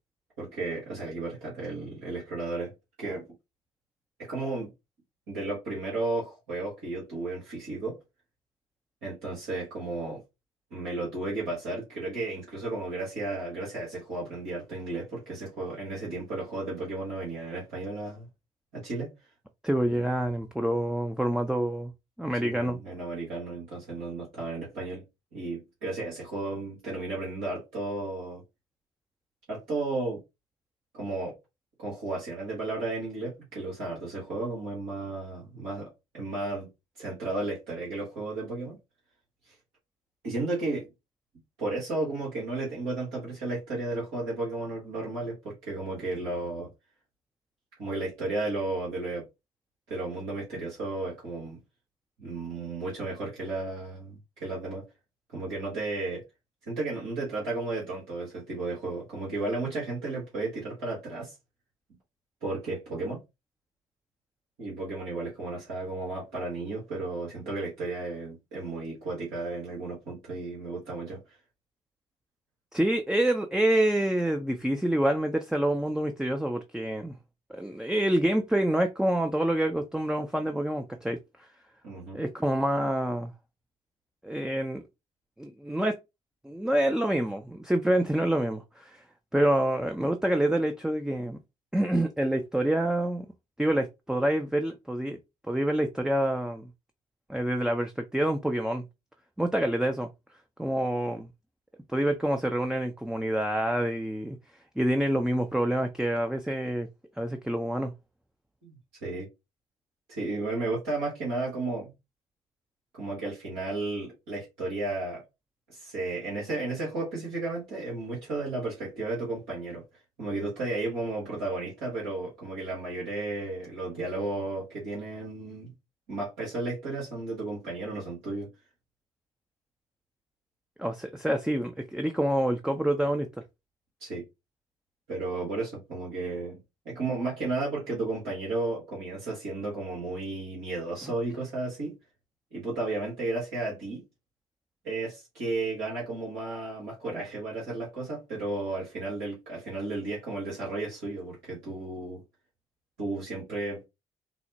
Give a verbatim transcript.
porque, o sea, el equipo de rescate, el, el explorador, es que es como de los primeros juegos que yo tuve en físico, entonces como me lo tuve que pasar, creo que incluso como gracias, gracias a ese juego aprendí harto inglés, porque ese juego, en ese tiempo los juegos de Pokémon no venían en español a, a Chile, Sí, pues llegan en puro formato sí, americano. en, en americano, entonces no, no estaban en español. Y gracias a ese juego terminé aprendiendo harto, harto como conjugaciones de palabras en inglés, porque lo usan harto ese juego, como es más, más, es más centrado en la historia que los juegos de Pokémon. Diciendo que por eso como que no le tengo tanto aprecio a la historia de los juegos de Pokémon nor- normales, porque como que lo, como que la historia de los de los de los mundos misteriosos es como mucho mejor que la que las demás. Como que no te siento que no, no te trata como de tonto ese tipo de juegos. Como que igual a mucha gente le puede tirar para atrás porque es Pokémon. Y Pokémon igual es como una saga como más para niños, pero siento que la historia es, es muy cuática en algunos puntos y me gusta mucho. Sí, es, es difícil igual meterse a los mundos misteriosos porque el gameplay no es como todo lo que acostumbra un fan de Pokémon, ¿cachai? Ujú. Es como más... eh, no es, no es lo mismo, simplemente no es lo mismo. Pero me gusta caleta el hecho de que en la historia, digo, la, podráis ver, podí- podéis ver la historia eh, desde la perspectiva de un Pokémon. Me gusta caleta eso. Como podéis ver cómo se reúnen en comunidad y, y tienen los mismos problemas que a veces, a veces que los humanos. Sí, sí, igual me gusta más que nada como, como que al final la historia se, en ese, en ese juego específicamente es mucho de la perspectiva de tu compañero. Como que tú estás ahí como protagonista, pero como que las mayores, los diálogos que tienen más peso en la historia son de tu compañero, no son tuyos. O sea, o sea, sí, eres como el coprotagonista. Sí. Pero por eso, como que es como más que nada porque tu compañero comienza siendo como muy miedoso y cosas así. Y puta, obviamente gracias a ti es que gana como más, más coraje para hacer las cosas, pero al final del, al final del día es como el desarrollo es suyo, porque tú, tú siempre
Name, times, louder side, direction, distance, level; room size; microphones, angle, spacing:
voice 1, 0.4-2.7 3.0-3.2 4.2-4.7 5.3-8.0 9.0-10.2 10.7-18.3 18.7-19.1 22.4-25.0 25.3-28.4 29.5-30.2 30.9-31.3 31.8-35.9 36.1-36.7 37.0-38.8 40.2-40.9 41.6-46.7 47.8-49.2 49.9-51.6 52.2-54.8 55.3-56.2 56.6-61.3 62.4-63.2 64.6-71.2 81.8-82.2 108.6-109.3 110.1-111.9 112.9-115.2 115.7-119.8 120.2-125.7 126.1-128.5 134.0-134.2 135.1-136.6 136.8-141.9 142.5-144.0 144.8-152.2 153.0-153.8, right 2 dB, 75° right, 1.5 m, -33 dB
voice 2, 19.6-21.9 22.2-22.8 72.7-77.1 77.5-81.2 82.1-83.3 84.2-84.8 85.4-86.0 86.4-89.0 89.3-91.4 91.7-93.3 93.6-95.2 95.5-96.7 97.3-98.8 99.4-100.1 100.6-101.3 101.9-104.4 104.8-106.9 107.2-107.9 130.8-133.3, right 1 dB, 5° right, 0.4 m, -27 dB
4.0 x 2.1 x 2.7 m
hypercardioid pair, 45°, 17 cm